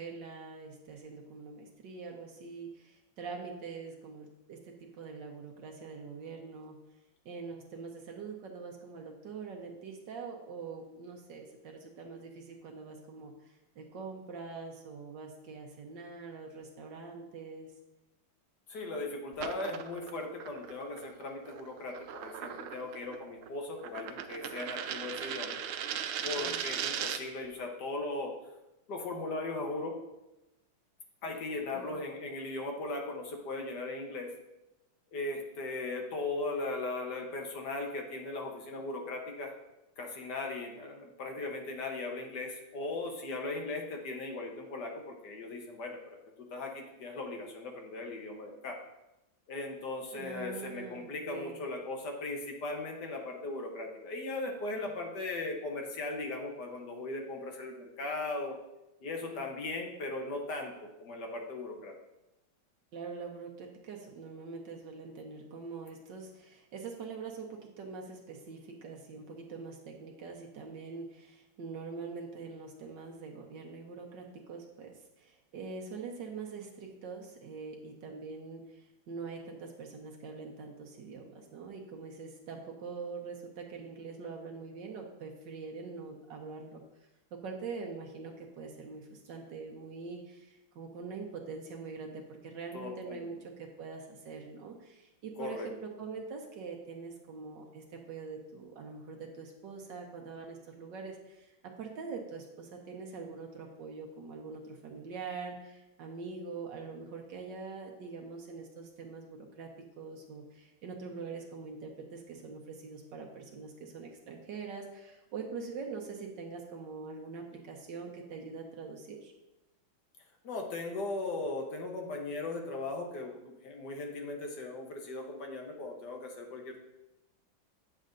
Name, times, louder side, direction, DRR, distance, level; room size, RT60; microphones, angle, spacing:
voice 1, 0.0-6.7 7.2-17.7 26.4-26.6 31.2-31.4 31.7-32.0 50.1-51.6 59.3-59.5 62.9-86.8 87.3-109.7 110.0-119.3, right 4 dB, 70° right, 1 dB, 1.4 m, -44 dB
voice 2, 18.7-25.6 26.2-28.3 28.9-30.0 31.2-34.3 35.1-39.6 40.0-48.8 49.5-58.6 59.0-60.7 61.0-61.9 92.7-93.3 95.4-95.7 120.4-126.8, left 2 dB, 60° left, 2 dB, 1.4 m, -38 dB
sound 1, 19.3-27.4, right 9 dB, 85° right, 1.4 m, -39 dB
8.8 x 7.4 x 2.6 m, 0.96 s
omnidirectional pair, 2.2 m